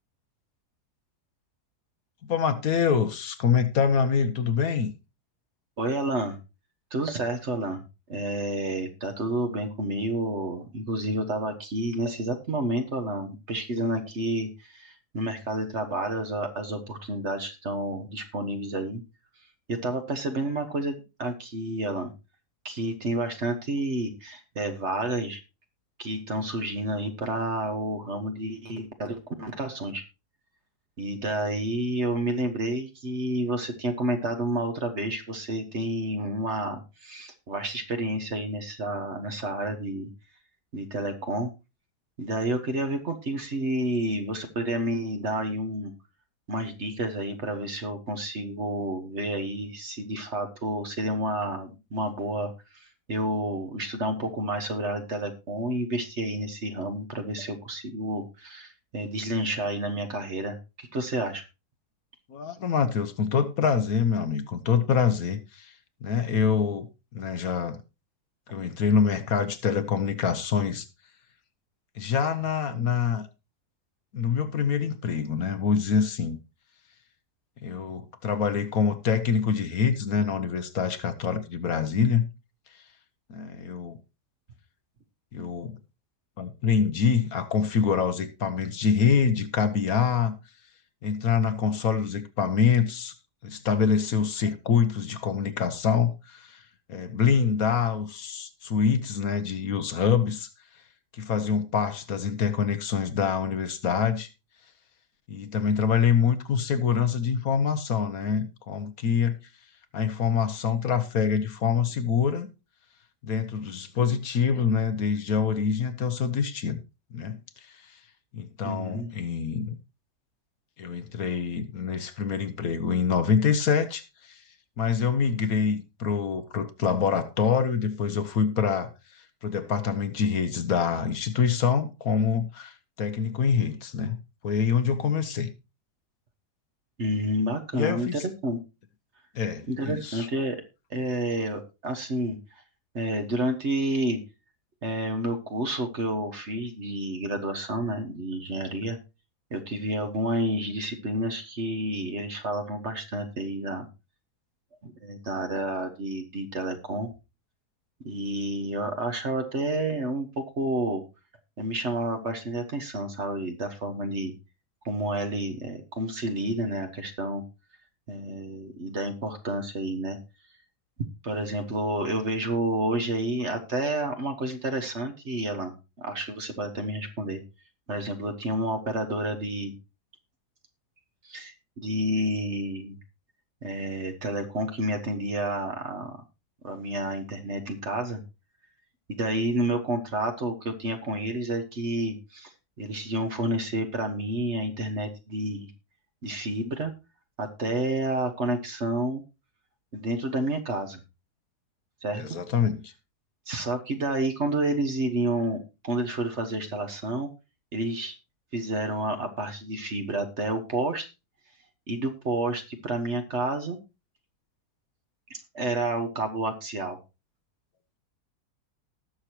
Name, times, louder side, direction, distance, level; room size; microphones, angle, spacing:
voice 1, 2.2-4.9 62.3-65.7 66.0-66.9 67.1-67.8 68.5-70.9 72.0-73.2 74.1-76.4 77.6-82.2 83.3-84.0 85.3-85.8 86.4-90.3 91.0-93.1 93.4-96.6 96.9-100.5 101.1-104.3 105.3-109.4 109.9-112.5 113.2-116.8 117.1-117.7 118.3-119.7 120.8-124.4 124.8-134.2 134.4-135.5 137.7-138.3 139.3-140.3 202.2-202.9, left 6 dB, 65° left, 1.3 m, -25 dB
voice 2, 5.8-6.4 6.9-7.8 8.1-19.0 19.7-22.1 22.6-25.4 26.0-30.0 31.0-40.1 40.7-41.5 42.2-45.9 46.5-61.4 118.6-119.1 137.0-138.6 139.7-140.6 140.9-142.4 142.9-144.2 144.8-149.0 149.5-153.9 154.8-157.1 158.0-161.0 161.6-164.3 164.8-167.4 168.1-170.2 171.2-175.7 176.0-177.4 177.9-179.7 181.2-183.0 183.6-186.2 186.6-188.2 189.1-192.5 192.8-195.7 196.2-196.9 197.4-199.2 199.9-201.0 202.0-202.2 203.5-207.3 207.7-208.1 208.5-211.1 211.9-213.8 215.3-217.0, right 1 dB, 45° right, 1.5 m, -30 dB
19.0 x 6.4 x 2.9 m
omnidirectional pair, 1.7 m